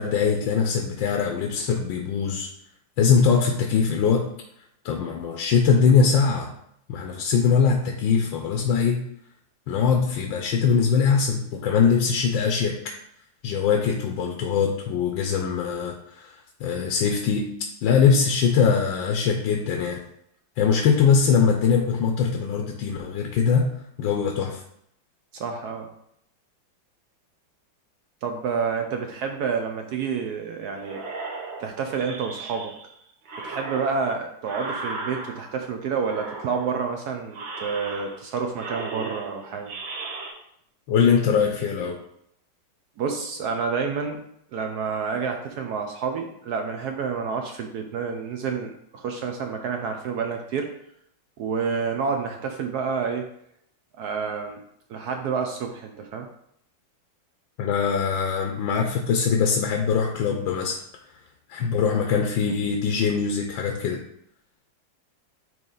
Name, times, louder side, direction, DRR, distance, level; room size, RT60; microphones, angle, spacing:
voice 1, 0.0-2.5 3.0-4.3 4.8-6.5 6.9-9.0 9.7-12.8 13.4-17.5 17.8-20.0 20.6-24.6 40.9-42.0 57.6-60.8 61.5-64.0, left 6 dB, 85° left, 3 dB, 1.4 m, -22 dB
voice 2, 25.3-25.9 28.2-31.0 31.6-32.7 33.4-39.7 43.0-44.2 44.5-50.7 51.4-53.3 54.0-54.6 54.9-56.3, right 5 dB, 70° right, 4 dB, 1.0 m, -29 dB
sound 1, 30.8-32.9 33.3-35.7 36.0-36.9 37.3-38.3 38.5-40.3, right 3 dB, 85° right, 1.9 m, -36 dB
9.1 x 3.3 x 3.8 m, 0.74 s
omnidirectional pair, 2.1 m